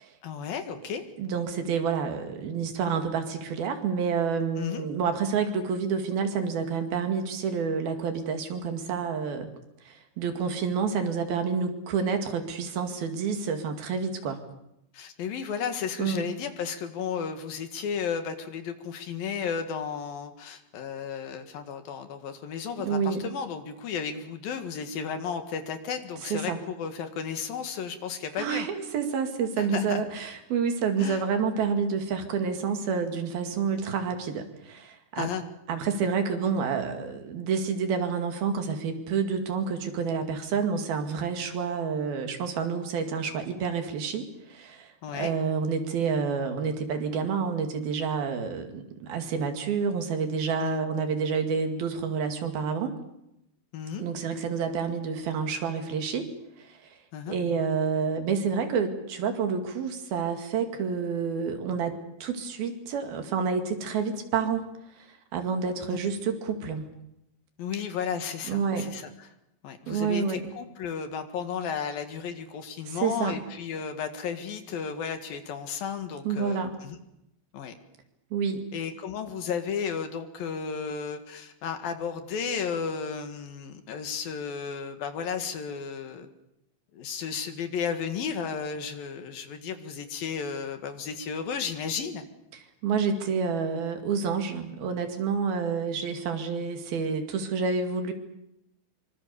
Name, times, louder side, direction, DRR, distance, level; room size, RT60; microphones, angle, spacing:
voice 1, 0.2-1.0 4.6-4.9 14.9-28.7 29.6-30.0 31.0-31.2 35.2-35.4 45.0-45.3 50.6-50.8 53.7-54.1 57.1-57.4 67.6-69.3 69.6-77.0 77.5-77.7 78.7-86.3 86.9-92.3, left 6 dB, 65° left, 8 dB, 3.5 m, -33 dB
voice 2, 1.2-9.5 9.9-14.4 16.0-16.3 22.8-23.2 26.3-26.6 28.4-35.3 35.7-53.0 54.0-56.3 56.6-56.9 57.3-64.7 65.0-65.1 65.3-66.9 68.5-68.9 69.9-70.4 72.9-73.4 76.3-76.8 78.3-78.6 92.5-98.1, right 6 dB, 70° right, 6 dB, 4.1 m, -29 dB
25.5 x 25.0 x 7.0 m, 0.82 s
omnidirectional pair, 4.5 m